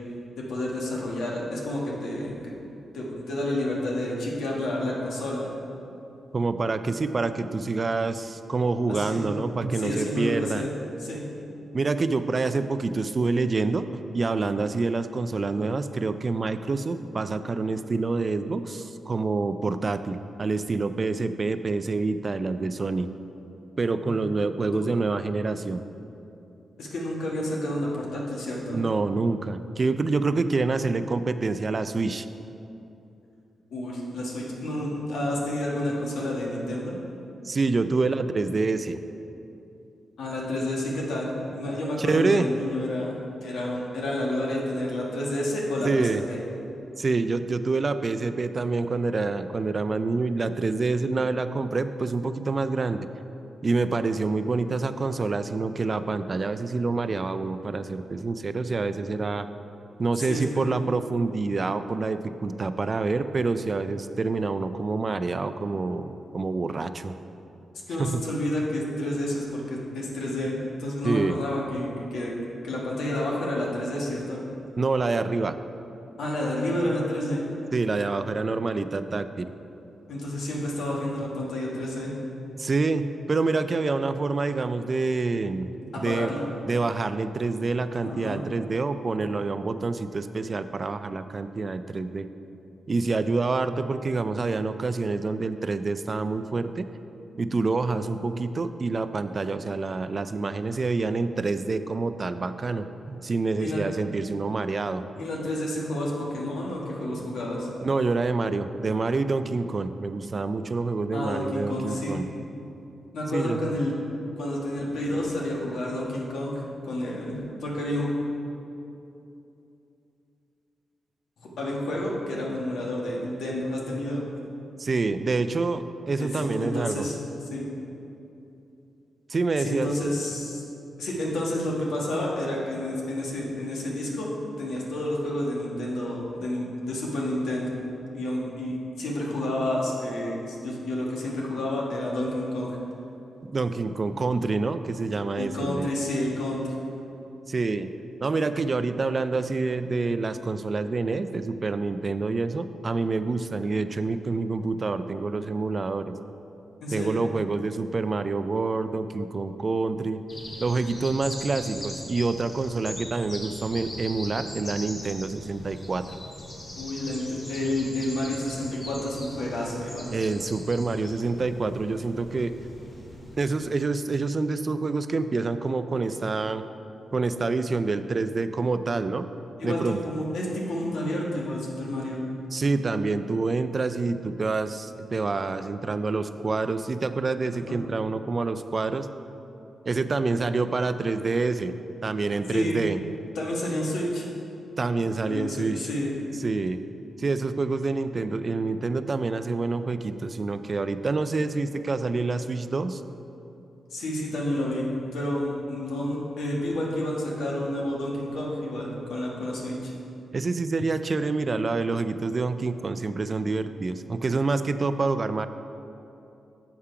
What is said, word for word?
de poder desarrollar. Es como que te, que te, te da la libertad de chipear la, la consola. Como para que sí, para que tú sigas como jugando, ¿no? Para que no Así, se así no debe pierda. ser. Sí. Mira que yo por ahí hace poquito estuve leyendo y hablando así de las consolas nuevas, creo que Microsoft va a sacar un estilo de Xbox como portátil, al estilo P S P, P S Vita, de las de Sony, pero con los nue- juegos de nueva generación. Es que nunca habían sacado una portátil, ¿cierto? No, nunca. Que yo, creo- yo creo que quieren hacerle competencia a la Switch. Uy, la Switch. ¿No has tenido alguna consola de Nintendo? Sí, yo tuve la tres D S. Ah, la tres D S, ¿qué tal? Ma- Yo me acuerdo que Chévere. de niño era, que era, era la gloria tener la tres D S o la P S Sí, P. sí, yo, yo tuve la P S P también cuando era, cuando era más niño y la tres D S una vez la compré, pues un poquito más grande. Y me pareció muy bonita esa consola, sino que la pantalla a veces sí lo mareaba a uno, para serte sincero, y a veces era, no sé si por la Sí. profundidad o por la dificultad para ver, pero sí a veces termina uno como mareado, como, como borracho. Es que uno se olvida que es tres D S es porque es tres D. Entonces no me Sí, acordaba que, que, que, que la pantalla de abajo era la tres D, ¿cierto? no, la de arriba. Ah, la de arriba era la tres D. Sí, la de abajo era normalita, táctil. Entonces siempre estaba viendo la pantalla tres D. Sí, pero mira que había una forma, digamos, de, de, Apagarla. de bajarle tres d la cantidad de Ajá. tres d o ponerlo, había un botoncito especial para bajar la cantidad de tres d. Y sí ayudaba harto porque, digamos, habían ocasiones donde el tres d estaba muy fuerte y tú lo bajas un poquito y la pantalla, o sea, la- las imágenes se veían en tres d como tal, bacano, sin ¿Y necesidad de la, sentirse uno mareado. y la tres D S jugabas Pokémon o qué juegos jugabas? No, yo era de Mario, de Mario y Donkey Kong. Me gustaban mucho los juegos de Ah, Mario y de Donkey Kong, Donkey Kong. sí. Me Sí, acuerdo yo. que en el, cuando tenía el Play dos salía a jugar Donkey Kong con el... Porque había un, había un juego que era un emulador de Nintendo, ¿no has tenido? Sí, de hecho, eso Es, también es algo. entonces, sí, Sí, me sí, decías, entonces, sí, entonces lo que pasaba era que en, es- en ese, en ese disco tenías todos los juegos de Nintendo, de, Nin- de Super Nintendo, y, yo- y siempre jugabas, eh, yo, yo lo que siempre jugaba era Donkey Kong, Donkey Kong Country, ¿no? Que se llama el ese, el Country, de... sí, el Country. Sí. No, mira que yo ahorita hablando así de, de las consolas de N E S, de Super Nintendo y eso, a mí me gustan. Y de hecho en mi, en mi computador tengo los emuladores. ¿En Tengo los serio? juegos de Super Mario World, Donkey Kong Country, los jueguitos más clásicos. Y otra consola que también me gusta me- emular es la Nintendo sesenta y cuatro. Uy, el, el, el Mario sesenta y cuatro es un juegazo, Iván. El Super Mario sesenta y cuatro, yo siento que esos, ellos, ellos son de estos juegos que empiezan como con esta, con esta visión del tres D como tal, ¿no? De Igual tipo, pronto. mu- es tipo mundo abierto, igual Super Mario. Sí, también tú entras y tú te vas, te vas entrando a los cuadros. ¿Sí te acuerdas de ese que Ajá. entra uno como a los cuadros? Ese también salió para tres D S, también en tres D. Sí, también salió en Switch. También salió en En Switch, Switch. sí. Sí, sí, esos juegos de Nintendo. El Nintendo también hace buenos jueguitos, sino que ahorita no sé si viste que va a salir la Switch dos. Sí, sí, también lo vi. Pero no, eh, vi igual que iban a sacar un nuevo Donkey Kong, igual, con la, con la Switch. Ese sí sería chévere mirarlo, a ver, los jueguitos de Donkey Kong siempre son divertidos, aunque son más que todo para jugar Mario.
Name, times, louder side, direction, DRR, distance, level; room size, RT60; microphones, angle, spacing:
voice 1, 0.4-2.5 2.9-5.5 8.9-9.4 9.7-10.7 11.0-11.2 24.0-24.3 26.8-28.8 33.7-37.0 40.2-43.2 43.4-46.4 60.2-60.6 67.9-72.3 72.6-74.4 76.2-77.4 80.1-82.1 85.9-86.5 88.0-88.4 103.6-103.8 105.1-107.7 111.1-112.2 113.1-113.9 114.4-116.5 116.9-118.1 121.6-124.2 126.2-127.1 127.5-127.6 129.6-130.6 131.0-134.3 134.6-137.7 138.1-142.8 145.3-146.7 156.8-157.2 166.7-170.1 179.6-182.2 187.6-187.7 192.5-192.8 193.3-194.3 195.2-196.1 203.9-209.9, left 1 dB, 90° left, -3 dB, 1.4 m, -30 dB
voice 2, 6.3-10.6 11.7-13.9 14.1-23.1 23.8-25.8 28.7-32.3 37.4-39.0 42.0-42.5 45.8-46.2 47.0-53.1 53.6-59.5 60.0-67.1 68.0-68.2 71.0-71.4 74.8-75.6 77.7-79.5 82.6-86.3 86.6-92.3 92.9-96.9 97.4-105.1 107.8-112.3 113.3-113.7 124.8-127.1 129.3-129.9 143.5-145.9 147.5-147.9 148.2-156.2 156.9-160.2 160.6-166.0 170.1-172.5 173.4-176.6 177.1-179.3 179.6-180.0 182.5-189.1 189.9-191.7 192.0-193.0 194.8-195.9 196.4-196.8 197.2-203.0 210.3-215.5, right 3 dB, 40° right, 11 dB, 0.3 m, -27 dB
sound 1, 160.3-173.4, left 1 dB, 40° left, 1.6 m, -40 dB
7.3 x 4.8 x 5.7 m, 2.8 s
cardioid pair, 90°, 0 cm